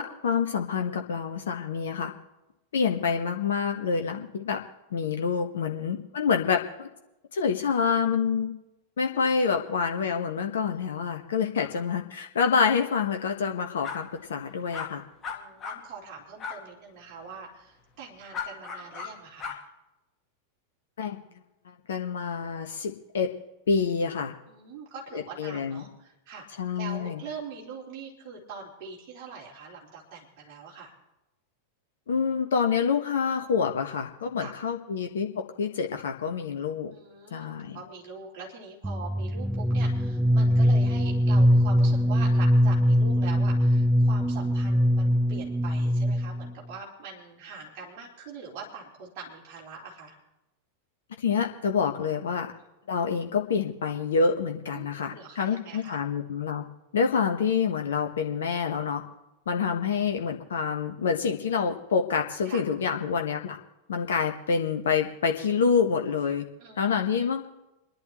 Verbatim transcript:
ความสัมพันธ์กับเราสามีอะค่ะเปลี่ยนไปมากๆเลยหลังที่แบบมีลูกเหมือนมันเหมือนแบบเฉยชามันไม่ค่อยแบบหวานแหววเหมือนเมื่อก่อนแล้วอะก็เลยอยากจะมาระบายให้ฟังแล้วก็จะมาขอคำปรึกษาด้วยอะค่ะอืมงั้นขอถามเพิ่มเติมนิดหนึ่งนะคะว่าแต่งงานกันมานานหรือยังอะคะแต่งงานกันมาสิบเอ็ดปีอะค่ะอืมก็ถือสิบเอ็ดปีแล้วว่าานเนาะค่ะใช่ แล้วเริ่มมีลูกนี่คือตอนปีที่เท่าไรอะคะหลังจากแต่งไปแล้วอะค่ะอืมตอนเนี้ยลูกห้าขวบอะค่ะก็เหมือนค่ะเข้าปีที่หกที่เจ็ดอะค่ะก็มีลูกอืใช่มก็มีลูกแล้วทีนี้พอมีลูกปุ๊บเนี่ยมันก็เลยให้เรามีความรู้สึกว่าหลังจากมีลูกแล้วอะความสัมพันธ์มันเปลี่ยนไปใช่ไหมคะเหมือนกับว่ามันห่างกันมากขึ้นหรือว่าต่างคนต่างมีภาระอะคะอันเนี้ยจะบอกเลยว่าเราเองก็เปลี่ยนไปเยอะเหมือนกันอืน่ะค่ะมเหรอคะทั้งยังไงอะคะทั้งสามีของเราด้วยความที่เหมือนเราเป็นแม่แล้วเนาะมันทำให้เหมือนความเหมือนสิ่งที่เราโฟกัสทุกสิ่งทุกค่ะอย่างทุกวันเนี้ยค่ะมันกลายเป็นไปไปที่ลูกหมดเลยอืทั้งๆที่เมื่อม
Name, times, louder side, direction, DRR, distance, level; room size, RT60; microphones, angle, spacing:
voice 1, 0.0-2.1 2.7-4.6 4.9-6.9 7.3-8.5 9.0-15.0 21.0-21.2 21.9-23.3 23.7-24.3 25.1-25.8 26.6-27.2 32.1-35.3 35.6-36.9 37.3-37.8 51.2-52.5 52.9-56.6 56.9-59.0 59.5-63.6 63.9-66.4 66.8-67.5, left 6 dB, 65° left, 4 dB, 1.2 m, -27 dB
sound 1, 13.8-14.0 14.7-14.9 15.2-15.8 16.4-16.6 18.3-19.1 19.4-19.6, left 6 dB, 25° left, 2.1 m, -35 dB
voice 2, 15.3-19.6 24.5-30.9 34.4-34.5 36.9-50.1 54.7-56.0 62.4-62.7 66.6-67.2, right 5 dB, 40° right, -4 dB, 4.5 m, -43 dB
sound 2, 38.8-46.5, equal, 5° right, 0.6 m, -22 dB
29.0 x 11.0 x 3.1 m, 0.94 s
figure-of-eight pair, 90°, 0 cm